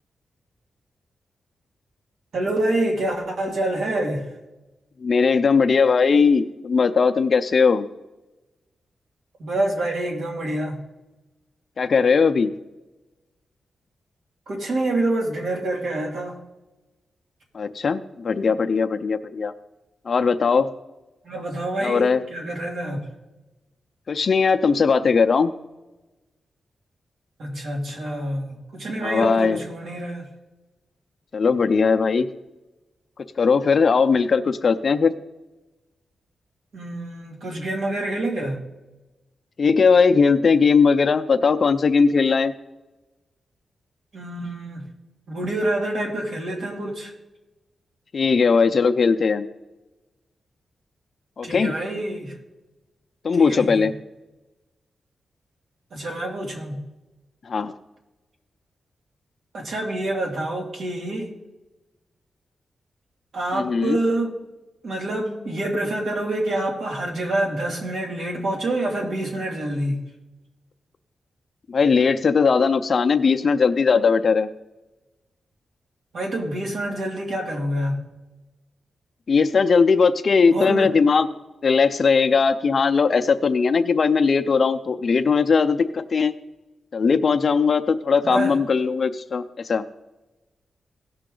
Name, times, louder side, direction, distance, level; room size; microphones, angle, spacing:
voice 1, 2.3-4.2 9.4-10.8 14.5-16.4 21.2-23.0 27.4-30.3 36.7-38.6 44.1-44.9 45.3-47.1 51.4-52.3 53.4-53.8 55.9-56.8 59.5-61.3 63.3-64.4 64.8-70.0 76.1-78.1 80.5-80.9 88.2-88.6, right 1 dB, 75° right, 2.6 m, -27 dB
voice 2, 5.0-7.9 11.8-12.5 17.5-19.5 20.1-20.7 21.8-22.2 24.1-25.5 29.0-29.6 31.3-32.3 33.4-35.1 39.6-42.5 48.1-49.5 51.4-51.7 53.2-53.9 57.5-57.7 63.5-64.0 71.7-74.5 79.3-81.3 81.6-86.3 86.9-89.8, left 5 dB, 50° left, 0.5 m, -19 dB
17.0 x 5.9 x 3.8 m
wide cardioid pair, 115°, 0 cm